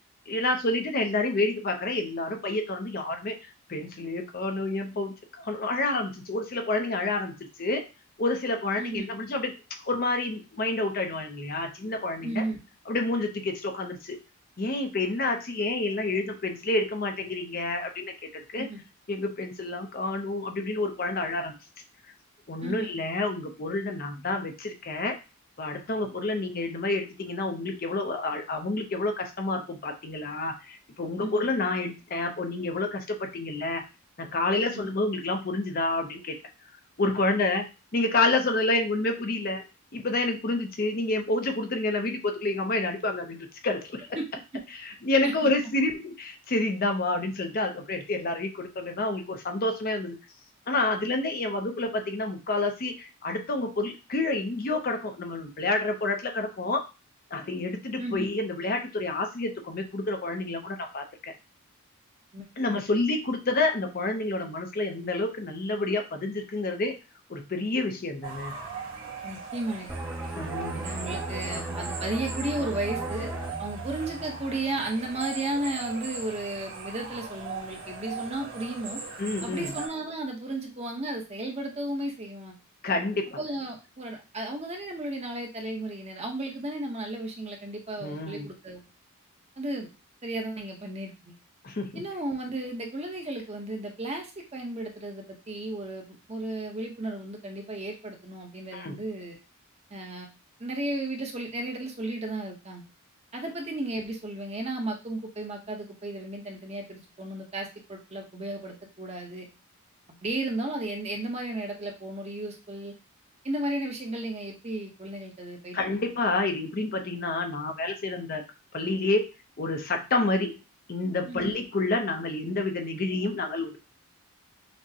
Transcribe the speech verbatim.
நான் சொல்லிட்டு நான் எல்லாரையும் வேடிக்கை பார்க்குறேன். எல்லாரும் பைய தொறந்து யாருமே பென்சிலே காணோம், என் பவுச்ச காணோம். அழ ஆரம்பிச்சுருச்சு. ஒரு சில குழந்தைங்க அழ ஆரம்பிச்சுருச்சு. ஒரு சில குழந்தைங்க என்ன பண்ணுச்சு, அப்படியே ஒரு மாரி மைண்ட் அவுட் ஆயிடுவாங்க இல்லையா? சின்ன குழந்தைங்க. ம். அப்படியே மூஞ்ச தூக்கி வச்சுட்டு உட்காந்துருச்சு. "ஏன் இப்ப என்ன ஆச்சு? ஏன் எல்லாம் எழுத பென்சிலே எடுக்க மாட்டேங்கிறீங்க?" அப்படின்னு நான் கேட்டதுக்கு, ம்ஹ்ம். "எங்க பென்சில்லாம் காணோம்." அப்படி இப்படின்னு ஒரு குழந்தை அழ ஆரம்பிச்சுச்சு. "ஒண்ணும் ம். இல்ல. உங்க பொருள நான் தான் வச்சிருக்கேன். இப்ப அடுத்தவங்க பொருள நீங்க இந்த மாரி எடுத்துட்டீங்கன்னா, உங்களுக்கு எவ்வளோ அ அவங்களுக்கு எவ்வளோ கஷ்டமா இருக்கும் பார்த்தீங்களா? இப்ப உங்க ம். பொருள நான் எடுத்துட்டேன். அப்போ நீங்க எவ்வளோ கஷ்டப்பட்டீங்கல்ல? நான் காலையில சொல்லும்போது உங்களுக்கெல்லாம் புரிஞ்சுதா?" அப்படின்னு கேட்டேன். ஒரு குழந்தை, "நீங்க காலைல சொன்னதெல்லாம் எனக்கு ஒண்ணுமே புரியல. இப்ப தான் எனக்கு புரிஞ்சுச்சு. நீங்க என் பவுச்ச குடுத்துருங்க. நான் வீட்டுக்கு போறதுக்குள்ள எங்க அம்மா என்ன அடிப்பாங்க." அப்படின்ருச்சு கடைசில. எனக்கும் ஒரே சிரிப்பு. "சரி இந்தாம்மா" அப்படின்னு சொல்லிட்டு அதுக்கப்புறம் எடுத்து எல்லாரையும் குடுத்தோனே தான் அவங்களுக்கு ஒரு சந்தோஷமே இருந்தது. ஆனா அதுலருந்து என் வகுப்புல பார்த்தீங்கன்னா, முக்கால்வாசி அடுத்தவங்க பொருள் கீழ எங்கேயோ கெடக்கும். நம்ம விளையாடுற ஒரு இடத்துல கெடக்கும். அதை எடுத்துட்டு போய் ம்ஹ்ம். அந்த விளையாட்டுத் துறை ஆசிரியர்ட்ட கொண்டு போய் குடுக்குற குழந்தைங்கள கூட நான் பார்த்துருக்கேன். நம்ம சொல்லி குடுத்தத அந்த குழந்தைங்களோட மனசுல எந்த அளவுக்கு நல்லபடியா பதிஞ்சிருக்குங்கிறதே ஒரு பெரிய விஷயம் தானே! நிச்சயமாங்க. ம். ஏன்னா உங்களுக்கு அது பதியக்கூடிய ஒரு வயசு. அவங்க புரிஞ்சுக்கக்கூடிய அந்த மாதிரியான வந்து ஒரு விதத்தில சொல்லணும். உங்களுக்கு எப்படி சொன்னா புரியுமோ, ம், அப்படி ம். சொன்னா தான் அத புரிஞ்சுக்குவாங்க. அத செயல்படுத்தவுமே செய்வாங்க. கண்டிப்பா. அப்போ ஒரு அவங்க தானே நம்மளுடைய நாளைய தலைமுறையினர். அவங்களுக்கு தானே நம்ம நல்ல விஷயங்கள கண்டிப்பா சொல்லிக் ம். குடுக்க அது சரியா தான் நீங்க பண்ணியிருக்கீங்க. இன்னும் வந்து இந்த குழந்தைகளுக்கு வந்து இந்த பிளாஸ்டிக் பயன்படுத்துறத பத்தி ஒரு ஒரு விழிப்புணர்வு வந்து கண்டிப்பா ஏற்படுத்தணும் அப்படின்றது ம். வந்து அ நெறைய வீட்ல சொல்லி நெறைய இடத்துல சொல்லிட்டு தான் இருக்காங்க. அத பத்தி நீங்க எப்படி சொல்வீங்க? ஏன்னா மக்கும் குப்பை, மக்காத குப்பை இது ரெண்டையும் தனித்தனியா பிரிச்சு போடணும். இந்த பிளாஸ்டிக் பொருட்கள உபயோகப்படுத்தக்கூடாது. அப்படியே இருந்தாலும் அது எந்த எந்த மாதிரியான இடத்துல போணும்? ரீயூசபிள் இந்த மாதிரியான விஷயங்கள் நீங்க எப்படி குழந்தைகளுக்கு அது பயிற்சி கண்டிப்பா. குடுப்பீங்க? இது எப்படின்னு பார்த்தீங்கன்னா, நான் வேலை செய்ற அந்த பள்ளியிலேயே ஒரு சட்டம் மாரி, இந்த ம்ஹ்ம். பள்ளிக்குள்ள நாங்கள் எந்தவித நெகிழியும் நாங்கள்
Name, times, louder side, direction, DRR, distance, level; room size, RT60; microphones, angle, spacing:
voice 1, 0.3-3.3 3.7-7.9 8.2-12.5 12.9-14.2 14.6-18.7 19.1-21.5 22.5-25.1 25.6-33.8 34.2-36.4 37.0-37.7 37.9-39.6 39.9-44.1 44.7-50.2 50.7-56.8 57.3-61.3 62.6-66.9 67.3-68.5 70.4-70.8 79.2-79.7 82.8-83.4 88.0-88.5 91.6-92.0 98.7-99.0 115.7-118.4 118.7-119.3 119.6-120.6 120.9-123.8, left 2 dB, 40° left, 5 dB, 0.6 m, -29 dB
voice 2, 8.8-9.1 12.2-12.6 18.6-18.8 22.6-22.9 31.2-31.4 34.7-34.9 44.1-44.3 45.2-45.3 58.0-58.3 62.3-62.8 69.2-69.9 70.8-73.3 73.6-79.0 79.4-82.6 83.4-88.8 89.6-89.9 90.2-91.4 91.9-99.4 99.9-100.3 100.6-102.8 103.3-109.5 110.1-112.9 113.4-116.0 121.3-121.5, right 1 dB, 30° right, 1 dB, 0.8 m, -34 dB
sound 1, 68.2-79.9, right 5 dB, 75° right, 1.6 m, -39 dB
sound 2, 69.9-75.3 75.6-75.8, right 2 dB, 5° right, 0.4 m, -37 dB
6.0 x 2.1 x 2.7 m, 0.29 s
head